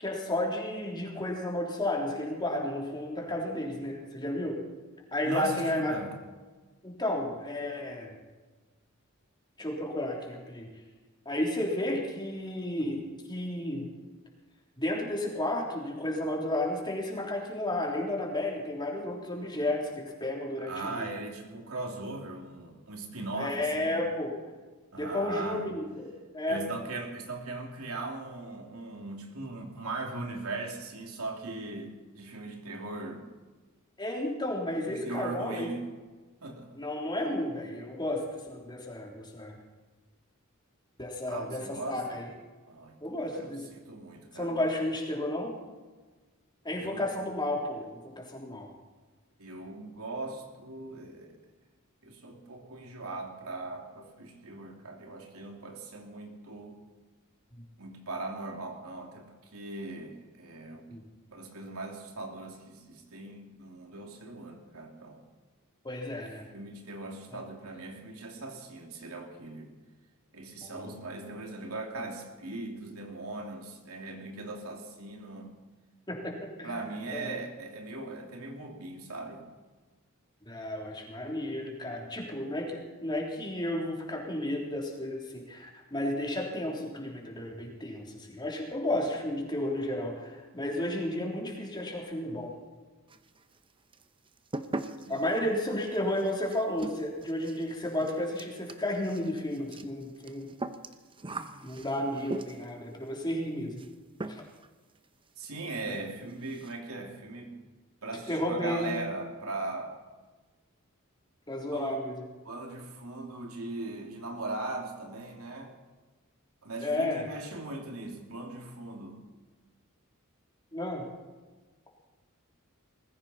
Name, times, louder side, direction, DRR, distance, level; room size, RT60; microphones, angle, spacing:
voice 1, 0.0-4.6 5.1-5.9 6.8-8.1 9.6-10.7 11.3-13.0 13.3-13.9 14.8-21.1 23.3-24.3 25.0-26.1 26.3-26.6 34.0-35.7 36.7-39.6 41.0-42.3 43.0-43.6 44.3-45.5 46.7-48.7 60.9-61.0 65.8-66.4 70.6-70.9 76.1-76.7 77.2-77.4 80.5-92.5 95.1-100.5 101.6-103.9 104.3-104.4 108.3-108.9 111.5-112.2 116.8-117.3 120.7-121.1, left 1 dB, 20° left, -1 dB, 3.5 m, -32 dB
voice 2, 5.2-6.1 20.6-24.0 24.9-25.7 26.5-33.3 34.8-35.8 36.4-36.8 41.2-42.2 42.7-44.6 46.8-47.1 49.4-51.4 52.0-56.8 57.8-60.9 61.3-65.2 66.2-66.3 66.5-69.7 70.3-75.5 76.6-79.4 95.0-95.2 105.4-107.5 108.0-109.9 111.7-112.0 112.4-115.7 116.6-119.2, right 2 dB, 90° right, 2 dB, 2.9 m, -39 dB
sound 1, 93.1-93.6 93.9-102.8 103.8-103.9 104.2-104.7 105.0-105.1 105.4-105.5 105.8-106.0 106.3-106.8, right 2 dB, 25° right, 0.8 m, -41 dB
20.0 x 15.5 x 4.3 m, 1.3 s
head